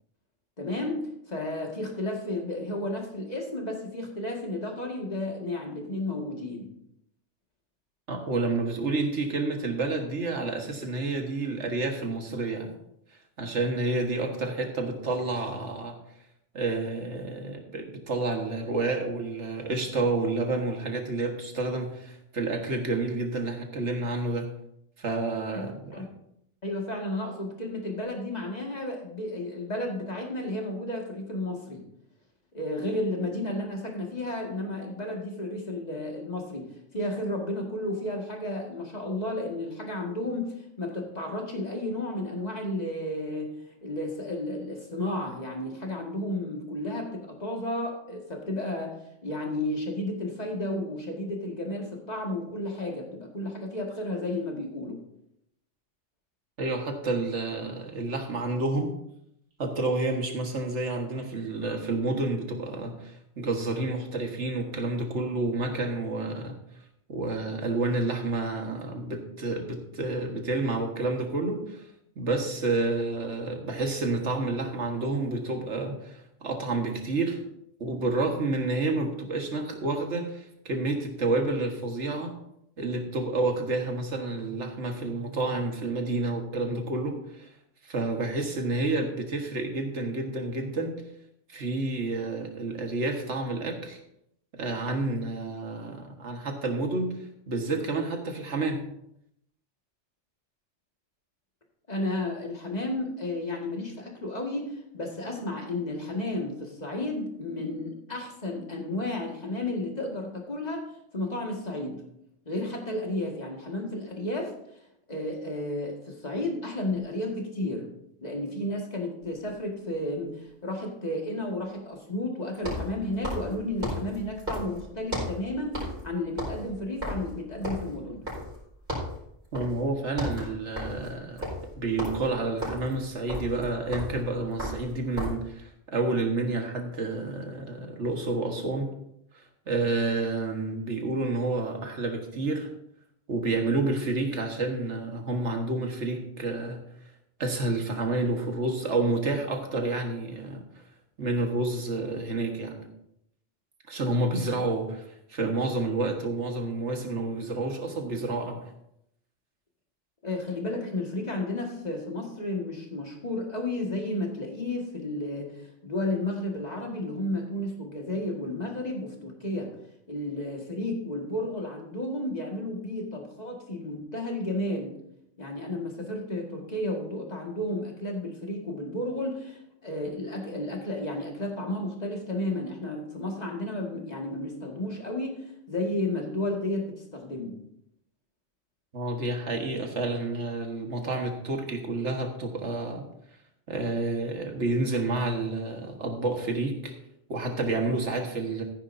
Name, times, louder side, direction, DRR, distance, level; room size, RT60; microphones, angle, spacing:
voice 1, 0.6-6.7 25.5-26.1 26.6-31.8 32.5-43.5 43.8-48.9 49.2-55.0 101.9-110.9 111.1-112.0 112.5-114.5 115.1-117.9 118.2-128.2 160.2-169.7 170.1-175.0 175.4-187.6, left 1 dB, 35° left, 0 dB, 2.1 m, -32 dB
voice 2, 8.1-12.7 13.4-16.0 16.5-24.5 25.0-26.0 56.6-58.9 59.6-66.6 67.1-71.9 72.2-77.4 77.8-82.3 82.8-87.5 87.8-90.9 91.5-94.0 94.5-97.1 97.5-98.9 129.5-131.5 131.8-138.9 139.3-142.7 143.3-146.8 147.4-150.6 151.2-152.9 153.9-158.6 188.9-193.1 193.7-196.9 197.3-198.6, right 2 dB, 70° right, 3 dB, 1.9 m, -29 dB
sound 1, 119.2-119.3 122.5-125.4 125.7-126.1 126.3-128.6 128.9-129.2 129.5-129.8 130.1-135.5, left 1 dB, 45° right, 4.8 m, -35 dB
14.5 x 9.8 x 2.7 m, 0.76 s
omnidirectional pair, 1.2 m